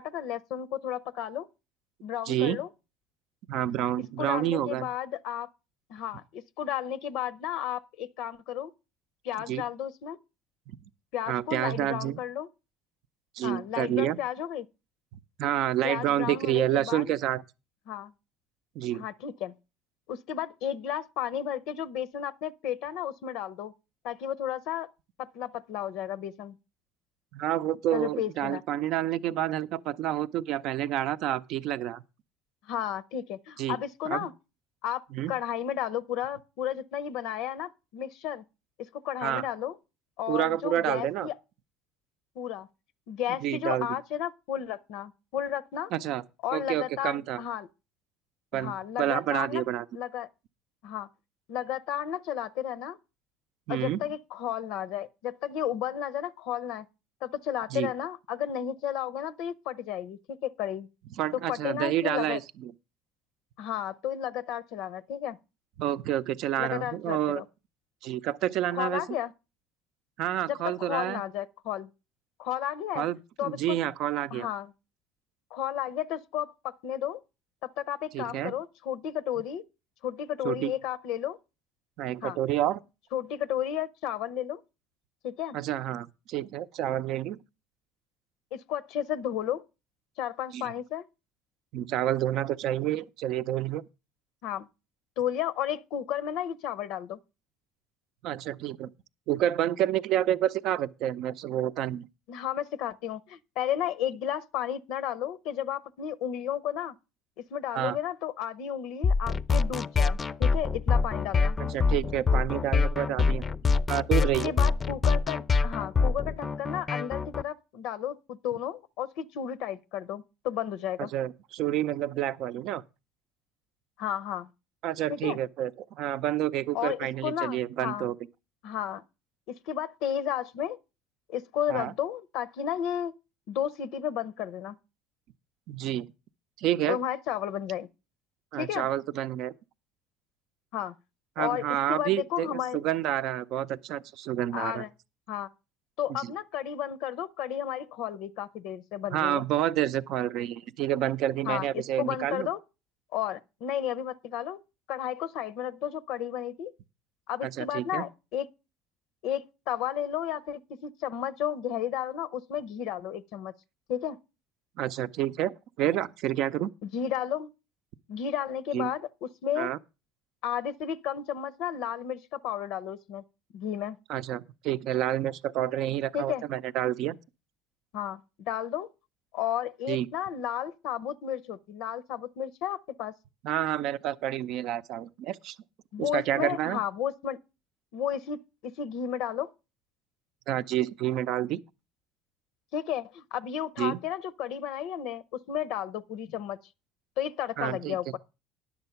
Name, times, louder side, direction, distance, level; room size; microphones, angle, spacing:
voice 1, 0.0-1.5 2.0-2.7 4.2-5.5 5.9-8.7 9.2-10.2 11.1-12.5 13.4-14.7 15.8-17.0 17.9-18.1 18.9-19.5 20.1-23.7 24.0-24.9 25.2-26.5 27.9-28.6 32.7-34.3 34.8-35.0 35.3-38.4 38.9-39.8 40.2-41.4 42.4-42.7 43.1-45.9 46.4-47.7 48.5-49.6 49.9-50.3 50.8-51.1 51.5-53.0 53.7-56.9 57.2-60.9 61.5-62.4 63.6-65.4 66.6-67.4 68.7-69.3 70.5-71.9 72.4-73.1 73.4-73.8 74.3-74.7 75.5-77.2 77.6-79.6 80.0-81.4 82.2-82.4 83.1-84.6 85.2-85.6 88.5-89.6 90.2-91.0 94.4-94.7 95.2-97.2 102.3-106.9 107.5-111.6 114.2-121.1 124.0-124.5 125.1-125.4 126.7-128.1 128.6-129.0 129.7-130.8 131.3-133.1 133.5-134.8 136.9-137.9 138.6-138.9 140.7-140.9 141.4-142.8 144.5-144.9 145.3-145.5 146.0-149.4 151.5-152.6 153.1-154.6 154.9-156.7 157.3-158.5 159.2-163.5 163.9-164.2 166.9-167.5 168.1-169.7 170.4-173.2 173.5-174.0 176.1-176.4 177.9-178.9 179.3-183.1 185.9-187.4 187.9-189.5 192.7-196.6 197.2-198.2, left 10 dB, 75° left, 0.6 m, -33 dB
voice 2, 2.3-2.6 3.5-4.9 9.5-9.6 11.3-12.2 13.4-14.2 15.4-17.4 18.8-19.0 27.3-32.0 33.6-33.8 34.1-34.3 35.1-35.3 39.2-39.4 40.3-41.3 43.4-43.9 45.9-46.2 46.5-47.4 48.5-48.7 49.0-49.8 53.7-54.0 57.7-57.9 61.2-62.7 65.8-67.4 68.0-69.0 70.2-71.2 73.0-74.5 78.1-78.5 80.4-80.7 82.0-82.8 85.5-87.4 90.5-90.7 91.7-93.8 98.2-98.9 99.3-102.1 107.7-108.0 111.6-113.4 113.9-114.5 121.0-122.8 124.8-128.1 131.7-131.9 135.7-136.1 136.6-137.0 138.5-139.5 141.4-144.8 146.1-146.3 149.1-152.5 157.4-158.0 164.8-166.7 168.7-168.9 169.6-169.8 174.1-177.2 179.9-180.1 183.4-185.6 186.0-186.8 190.5-191.6 193.8-194.0 197.6-198.0, right 12 dB, 65° right, 0.5 m, -29 dB
sound 1, 109.0-117.4, left 4 dB, 25° left, 0.5 m, -25 dB
10.0 x 6.9 x 5.8 m
supercardioid pair, 85°, 0 cm